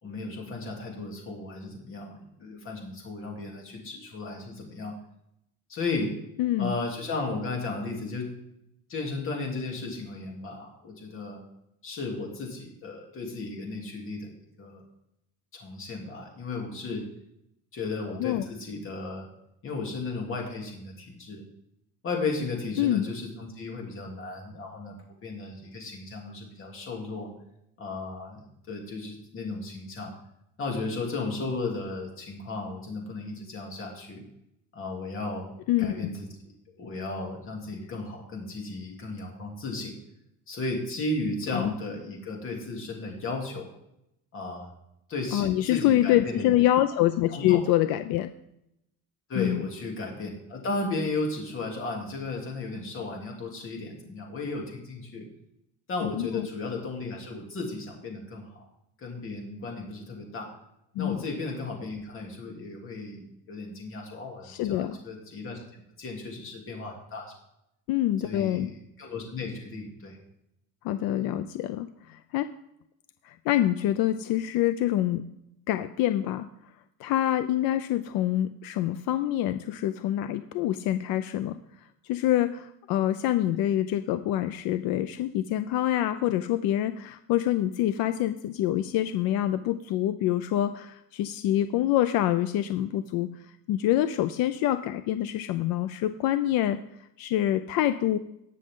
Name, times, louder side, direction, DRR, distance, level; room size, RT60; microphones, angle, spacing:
voice 1, 0.0-4.9 5.7-6.1 6.6-8.3 8.9-11.4 11.8-14.3 14.6-14.8 15.5-17.0 17.7-19.3 19.6-21.4 22.0-27.3 27.8-30.1 30.6-34.2 34.7-35.5 35.8-36.3 36.8-39.9 40.5-43.7 44.3-44.7 45.1-46.5 47.3-47.6 49.3-55.2 55.9-58.6 59.0-60.5 61.0-65.6 66.0-67.3 68.2-70.2, left 3 dB, 35° left, 0 dB, 2.9 m, -35 dB
voice 2, 6.4-6.7 18.2-18.5 22.8-23.1 35.7-36.0 41.5-41.7 45.3-48.3 49.4-49.7 56.0-56.5 61.0-61.2 64.4-65.0 67.9-68.7 70.8-72.5 73.2-75.2 75.7-76.5 77.0-81.6 82.1-93.3 93.7-96.8 97.2-98.2, left 13 dB, 70° left, 10 dB, 0.6 m, -26 dB
18.5 x 6.4 x 3.7 m, 0.80 s
cardioid pair, 175°, 36 cm